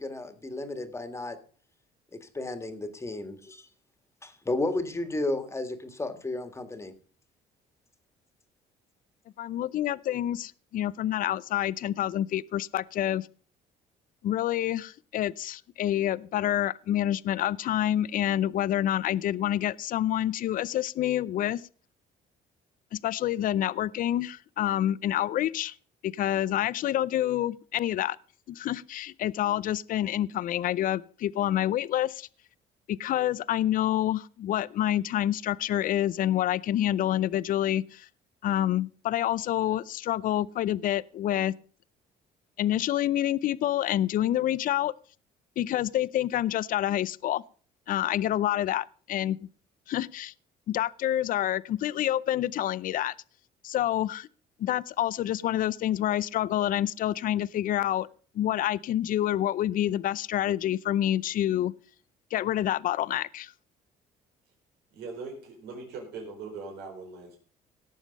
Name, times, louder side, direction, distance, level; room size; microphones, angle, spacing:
voice 1, 0.0-1.4 2.1-3.7 4.2-6.9, left 2 dB, 15° left, 1.8 m, -33 dB
voice 2, 9.4-13.3 14.2-21.6 22.9-25.7 26.0-28.2 28.5-32.3 32.9-38.1 38.4-41.5 42.6-44.9 45.6-47.4 47.9-49.4 49.9-50.3 50.7-53.1 53.6-54.3 54.6-58.1 58.3-61.7 62.3-63.5, left 12 dB, 55° left, 0.5 m, -27 dB
voice 3, 64.9-67.4, right 4 dB, 80° right, 4.3 m, -40 dB
17.5 x 7.3 x 5.3 m
cardioid pair, 110°, 17 cm